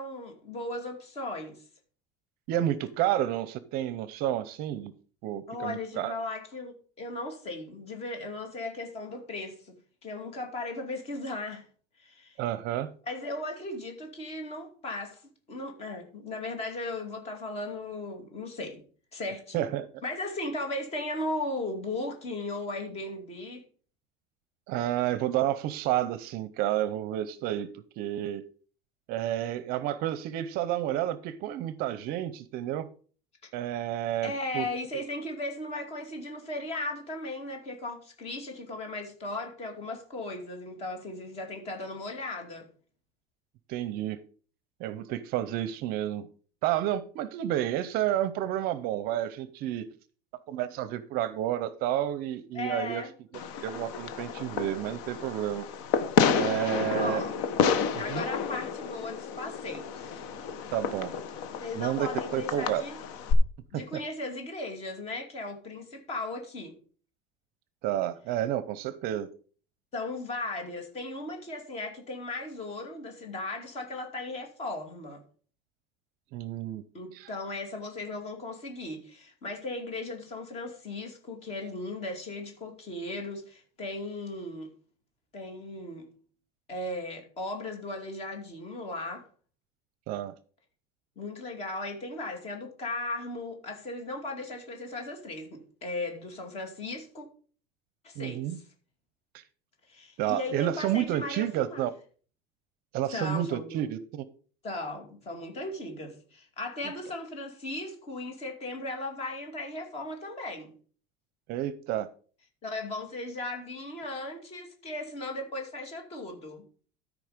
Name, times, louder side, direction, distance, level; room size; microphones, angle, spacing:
voice 1, 0.0-1.6 5.5-9.8 10.0-11.7 12.0-12.4 13.1-15.2 15.5-18.8 19.1-19.7 20.0-23.6 33.4-33.5 34.2-42.7 52.5-53.1 57.0-57.3 58.0-60.2 61.6-63.0 63.7-66.7 69.9-75.2 76.9-84.7 85.3-86.1 86.7-89.3 91.2-97.3 98.0-98.4 99.9-101.9 103.1-103.8 104.6-110.7 112.6-116.6, left 2 dB, 30° left, 2.5 m, -37 dB
voice 2, 2.5-4.9 5.2-6.1 12.4-12.9 19.5-19.9 24.7-28.4 29.1-32.9 33.5-34.7 43.7-44.2 44.8-46.3 46.6-49.9 50.5-53.1 53.3-55.7 56.4-57.2 57.9-58.2 60.7-61.1 61.7-62.8 63.7-64.0 67.8-69.3 76.3-76.8 77.1-77.3 90.1-90.3 98.2-98.6 99.3-99.4 100.2-101.9 102.9-104.2 111.5-112.1, right 12 dB, 50° right, 0.6 m, -30 dB
Fireworks, 53.3-63.3, left 6 dB, 65° left, 1.1 m, -30 dB
13.0 x 5.0 x 5.1 m
cardioid pair, 170°, 21 cm